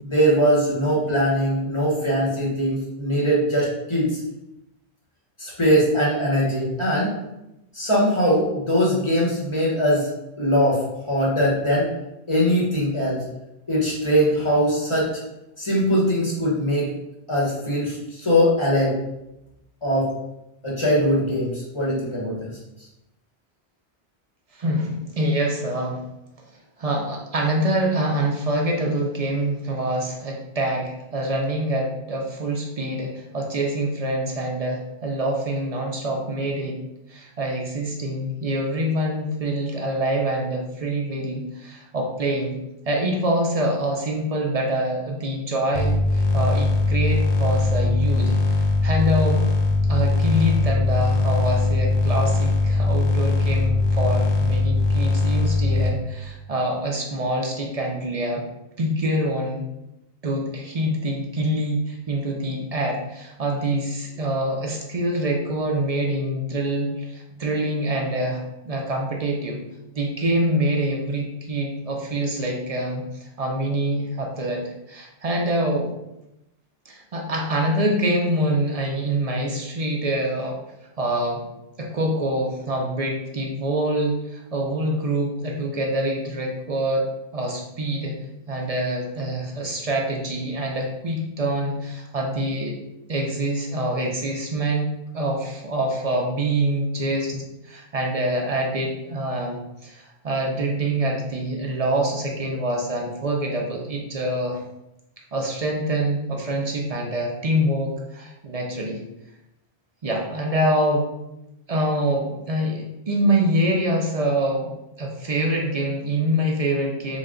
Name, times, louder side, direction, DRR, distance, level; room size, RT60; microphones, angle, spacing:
voice 1, 0.0-4.2 5.4-7.1 7.7-10.1 10.4-10.8 11.1-11.9 12.3-13.2 13.7-15.1 15.6-16.9 17.3-19.0 19.8-20.1 20.6-22.5, equal, 30° left, -5 dB, 1.1 m, -21 dB
voice 2, 24.5-26.0 26.8-36.8 37.1-42.6 42.9-49.4 49.9-58.4 58.8-59.7 60.2-69.6 69.9-73.0 73.4-74.6 74.9-75.9 76.9-80.6 81.0-81.5 81.8-87.1 87.3-88.1 88.5-92.8 93.1-104.6 105.3-109.0 110.0-111.1 111.7-114.7 115.0-117.2, right 1 dB, 45° right, 0 dB, 0.5 m, -25 dB
sound 1, 45.7-55.9, left 2 dB, 60° left, 0.6 m, -20 dB
4.0 x 2.2 x 3.6 m, 0.90 s
omnidirectional pair, 1.1 m